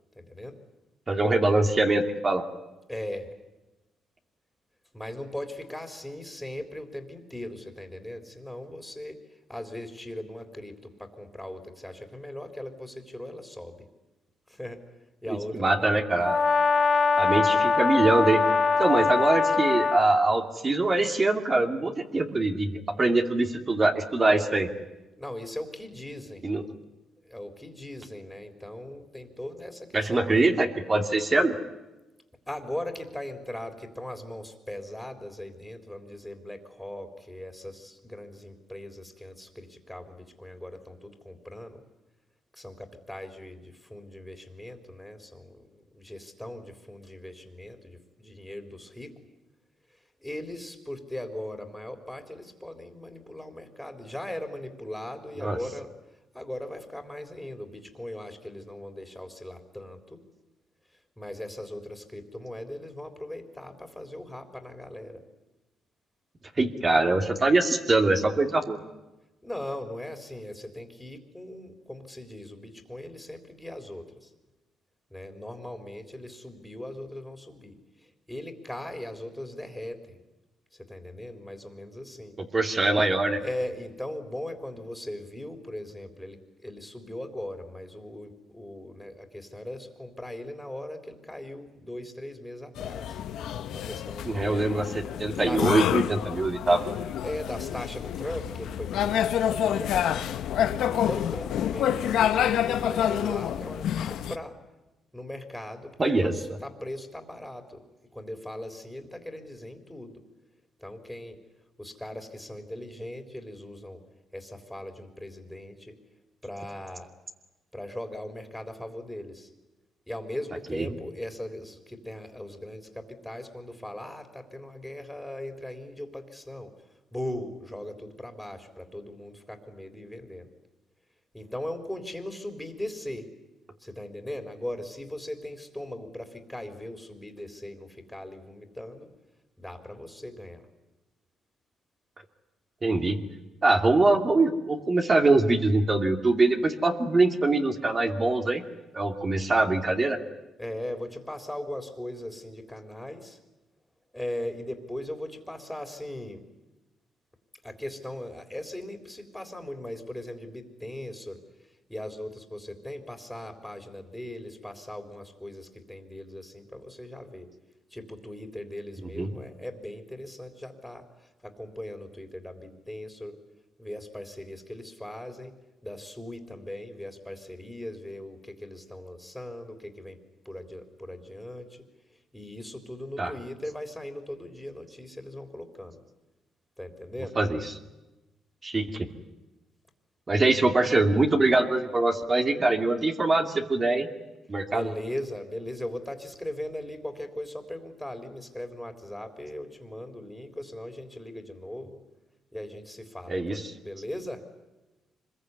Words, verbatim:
Tá entendendo? Fazer um rebalanceamento que fala. É. Mas não pode ficar assim sempre o tempo inteiro, você tá entendendo? Senão você, às vezes, tira de uma cripto para comprar outra que você acha que é melhor, aquela que você tirou, ela sobe. E a Isso outra... mata, né, cara? A mente fica milhão dele. Então, mas agora diz que a out-season é esse ano, cara. Não vou ter tempo de, de aprender tudo isso, estudar, estudar isso aí. Não, isso é o que dizem. Não... É o que dizem, né? Então, tem toda essa questão. Mas você não acredita que pode ser esse ano? Agora que está entrado, que estão as mãos pesadas aí dentro, vamos dizer, BlackRock, essas grandes empresas que antes criticavam o Bitcoin, agora estão tudo comprando, que são capitais de, de fundo de investimento, né? São gestão de fundo de investimento, de, de dinheiro dos ricos. Eles, por ter agora a maior parte, eles podem manipular o mercado. Já era manipulado e agora, agora vai ficar mais ainda. O Bitcoin eu acho que eles não vão deixar oscilar tanto. Mas essas outras criptomoedas eles vão aproveitar para fazer o rapa na galera. Ai, cara, você tá me assustando, é só coisa boa. Não, não é assim. Você tem que ir com, como que se diz, o Bitcoin ele sempre guia as outras. Né? Normalmente ele subiu, as outras vão subir. Ele cai, as outras derretem. Você tá entendendo? Mais ou menos assim. A proporção é maior, né? É, então o bom é quando você viu, por exemplo, ele, ele subiu agora, mas o, o, né, a questão era comprar ele na hora que ele caiu dois, três meses atrás. É, eu lembro lá setenta e oito, oitenta mil ele tava. É, das taxas do Trump, que ele foi. Na minha solução, cara, acho que depois chegar lá já tem passado de novo. No mercado, tá preço, tá barato. E quando ele fala assim, ele tá querendo dizer em tudo. Então, quem, os caras que são inteligentes, eles usam essa fala de um presidente para jogar o mercado a favor deles. E, ao mesmo Aqui. tempo, essas que tem os grandes capitais, quando falam, ah, tá tendo uma guerra entre a Índia e o Paquistão, bum, joga tudo para baixo, para todo mundo ficar com medo e ir vendendo. Então, é um contínuo subir e descer. Você tá entendendo? Agora, se você tem estômago para ficar e ver o subir e descer e não ficar ali vomitando, dá para você ganhar. Entendi. Tá, vamos, vamos, vamos começar a ver uns vídeos então do YouTube e depois passa os links para mim nos canais bons aí, para eu começar a brincadeira. É, vou te passar algumas coisas assim de canais é, e depois eu vou te passar assim a questão, essa aí nem preciso passar muito, mas por exemplo de BitTensor e as outras que você tem, passar a página deles, passar algumas coisas que tem deles assim para você já ver. Tipo o Twitter deles uhum. mesmo, é, é bem interessante já estar tá acompanhando o Twitter da BitTensor, ver as parcerias que eles fazem, da Sui também, ver as parcerias, ver o que, que eles estão lançando, o que, que vem por, adi por adiante. E isso tudo no tá. Twitter vai saindo todo dia, notícia eles vão colocando. Tá entendendo? Vou fazer isso. Chique. Mas é isso, meu parceiro. Muito obrigado pelas informações, hein, cara? Me mantenha informado se você puder, hein? Mercado. Beleza, beleza. Eu vou estar te escrevendo ali, qualquer coisa, só perguntar ali, me escreve no WhatsApp, eu te mando o link, ou senão a gente liga de novo e a gente se fala. É isso. Beleza?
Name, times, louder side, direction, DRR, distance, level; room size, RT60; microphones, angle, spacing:
voice 1, 0.2-0.6 2.9-3.4 4.9-13.8 14.5-14.8 15.2-16.0 25.2-26.4 27.2-30.4 32.5-41.8 42.5-49.2 49.9-55.9 56.3-60.2 60.9-65.2 69.4-74.3 75.1-80.2 80.7-82.3 83.4-93.2 93.7-94.7 95.4-95.8 97.2-100.4 100.9-104.6 105.1-107.9 108.1-110.2 110.8-111.4 111.8-114.0 114.3-116.0 116.4-117.1 117.7-119.5 120.1-126.7 127.1-130.5 131.3-133.3 133.8-139.1 139.6-140.7 150.6-153.4 154.1-156.4 157.6-167.5 167.9-173.4 173.8-175.5 175.8-180.2 180.4-181.8 182.1-186.0 186.8-187.4 194.7-202.0 202.5-204.5, left 1 dB, 5° left, 5 dB, 3.8 m, -39 dB
voice 2, 1.1-2.4 15.5-16.4 17.2-18.4 18.8-24.7 26.4-26.6 29.9-31.5 55.4-55.6 66.6-68.8 82.5-83.4 94.2-96.8 106.0-106.3 120.8-120.9 142.8-143.2 143.6-148.6 148.9-150.2 169.2-169.3 183.2-183.3 187.4-187.6 188.6-189.1 190.3-194.1 194.5-194.9 203.3-203.7, right 2 dB, 30° right, 4 dB, 2.7 m, -23 dB
Brass instrument, 16.2-20.1, left 5 dB, 35° left, 1.2 m, -23 dB
sound 1, 92.8-104.4, left 10 dB, 75° left, 1.1 m, -28 dB
25.0 x 22.0 x 9.7 m, 1.0 s
cardioid pair, 90°, 0 cm